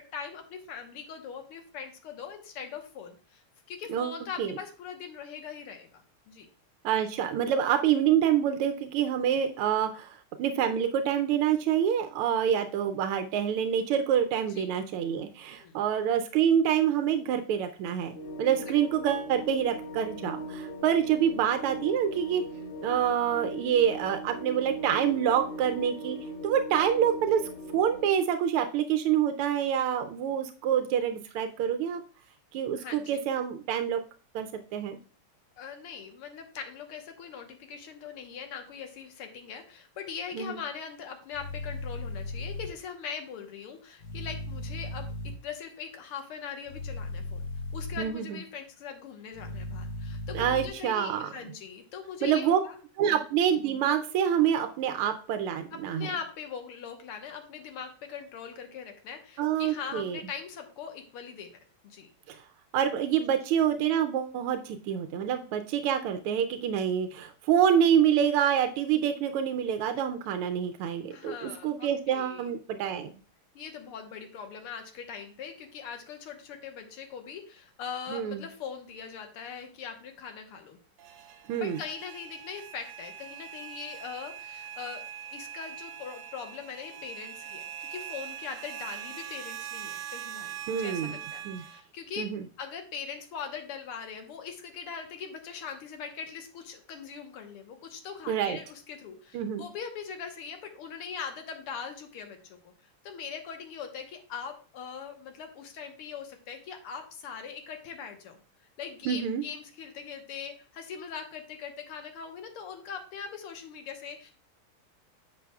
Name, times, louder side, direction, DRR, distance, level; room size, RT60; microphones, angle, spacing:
voice 1, 0.1-3.4 3.7-6.5 14.4-14.7 15.5-15.8 18.6-18.7 32.8-33.2 35.6-45.1 45.4-47.5 47.7-53.2 56.0-61.5 61.8-62.1 71.1-72.5 73.5-80.8 81.5-85.0 85.3-92.3 92.6-102.6 103.0-108.4 108.8-114.3, left 6 dB, 85° left, 5 dB, 2.1 m, -41 dB
voice 2, 6.8-22.4 22.8-26.2 26.4-27.4 27.7-32.0 32.5-34.0 34.3-35.0 40.3-40.6 48.0-48.4 50.3-51.3 52.2-52.6 53.0-56.1 59.4-60.2 62.3-62.4 62.7-73.1 78.1-78.4 81.5-81.8 90.7-91.1 91.4-91.6 92.2-92.4 98.3-98.6 99.3-99.7 109.0-109.4, right 9 dB, 85° right, 7 dB, 1.5 m, -27 dB
sound 1, 18.1-28.1, right 1 dB, 45° left, 1.0 m, -39 dB
sound 2, 41.3-42.7 44.0-45.3 46.7-48.0 49.3-50.7, left 2 dB, 65° left, 1.7 m, -37 dB
sound 3, 81.0-91.8, right 9 dB, 65° right, 1.4 m, -42 dB
10.0 x 7.3 x 2.3 m, 0.39 s
omnidirectional pair, 2.4 m